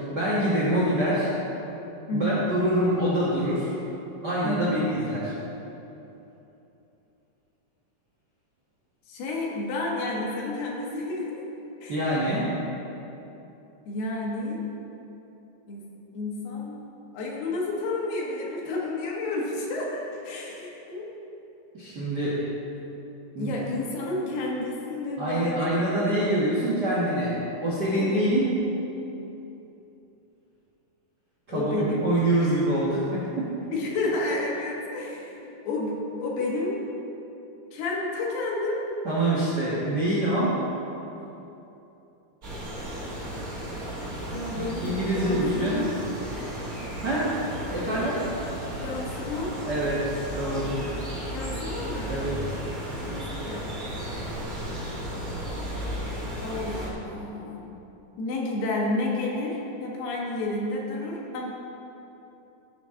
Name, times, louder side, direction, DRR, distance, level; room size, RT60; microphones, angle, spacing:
voice 1, 0.1-1.3 2.1-3.7 4.2-5.3 11.9-12.5 21.7-22.4 23.3-23.5 25.2-27.4 27.6-28.6 31.5-33.5 39.0-40.6 44.5-45.8 47.0-47.3 47.7-48.2 49.6-50.0 50.4-50.8 52.1-52.4, right 1 dB, 65° right, -8 dB, 1.0 m, -25 dB
voice 2, 2.1-2.4 4.4-4.8 9.1-11.4 11.8-11.9 13.9-14.8 15.7-15.8 16.1-16.8 17.1-21.1 23.4-25.8 27.9-28.2 31.5-32.1 33.7-36.8 37.7-38.8 44.3-46.0 48.8-49.6 51.3-52.2 53.0-53.7 56.4-57.8 58.2-61.5, left 2 dB, 80° left, -2 dB, 3.3 m, -31 dB
sound 1, 42.4-56.9, equal, 40° right, 1.3 m, -34 dB
16.0 x 6.3 x 3.8 m, 3.0 s
omnidirectional pair, 4.5 m